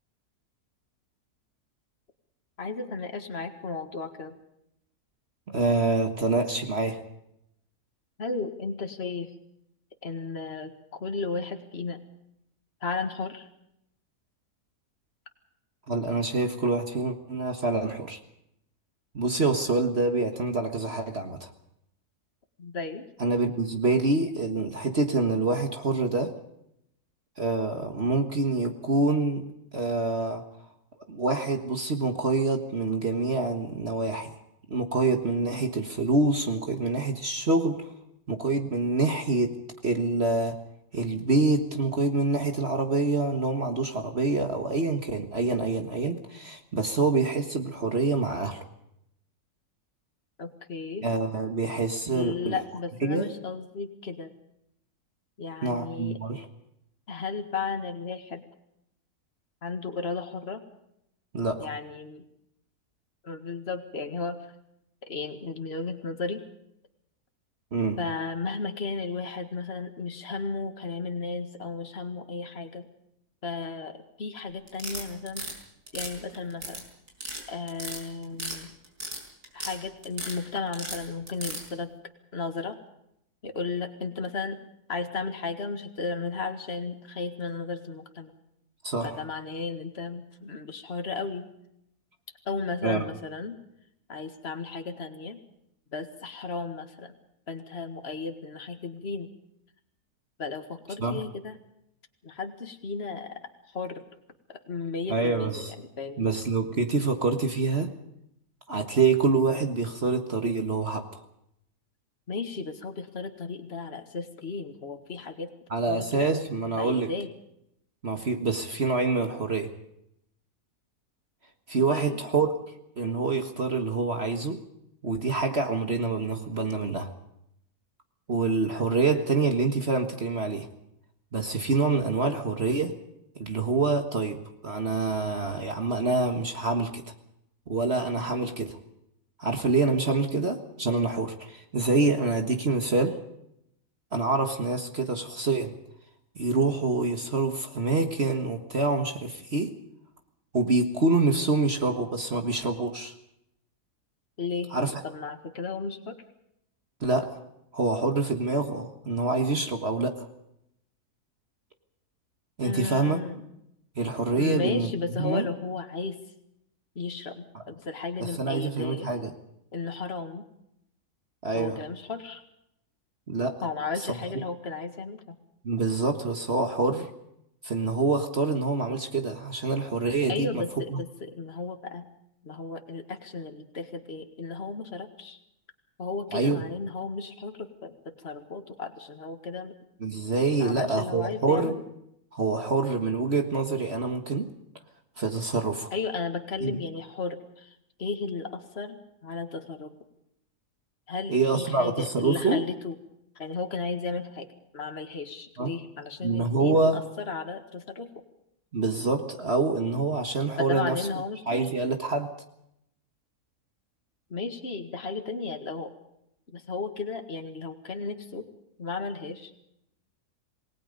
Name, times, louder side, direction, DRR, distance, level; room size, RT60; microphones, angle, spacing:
voice 1, 2.6-4.3 8.2-9.3 10.0-12.0 12.8-13.5 22.6-23.0 50.4-51.0 52.1-54.3 55.4-56.2 57.1-58.4 59.6-60.6 61.6-62.2 63.2-64.5 65.1-66.4 68.0-72.9 73.4-75.5 75.9-76.8 77.5-78.7 79.5-81.9 82.3-82.8 83.4-84.6 84.9-88.3 89.0-91.5 92.5-93.6 94.1-95.4 95.9-97.1 97.5-99.3 100.4-101.6 102.2-103.3 103.7-104.0 104.5-106.3 112.3-115.5 115.9-116.3 116.8-117.3 121.8-122.2 154.4-156.2 162.6-163.4 164.4-166.2 167.0-169.1 169.7-170.4 171.5-172.4 173.6-175.4 180.3-182.1 182.4-185.4 186.0-189.7 190.6-191.8 195.9-199.9 201.1-202.9 203.4-204.5 204.7-208.1 210.6-211.6 214.3-215.9 216.5-218.5 218.8-219.5, left 4 dB, 40° left, 6 dB, 2.1 m, -34 dB
voice 2, 5.5-7.0 15.9-18.2 19.1-21.5 23.2-26.3 27.4-29.5 29.7-30.4 31.1-34.3 34.7-37.9 38.3-40.6 40.9-48.6 51.0-52.6 53.0-53.3 55.6-56.5 61.3-61.7 67.7-68.0 88.8-89.2 92.8-93.1 101.0-101.2 105.1-105.7 106.2-107.9 108.7-111.2 115.7-117.1 118.0-119.7 121.7-124.6 125.0-127.1 128.3-130.7 131.3-133.0 133.4-137.0 137.7-138.8 139.4-143.2 144.1-145.8 146.4-149.7 150.5-153.1 154.7-155.0 157.0-157.4 157.7-160.3 162.6-163.2 164.0-164.9 165.2-165.5 168.2-169.3 171.4-171.8 173.3-173.6 175.6-177.1 177.6-180.6 180.9-181.0 186.3-186.6 190.0-191.8 192.3-194.5 195.2-195.9 196.6-196.7 201.3-202.7 205.6-205.7 206.2-207.0 208.7-211.1 211.5-212.3, right 3 dB, 40° right, 5 dB, 1.8 m, -26 dB
sound 1, 74.7-75.5 75.9-76.8 77.1-77.4 77.7-78.6 78.8-79.8 80.0-80.4 80.7-81.6, right 2 dB, 75° right, 5.8 m, -35 dB
28.0 x 20.0 x 5.3 m, 0.78 s
omnidirectional pair, 1.7 m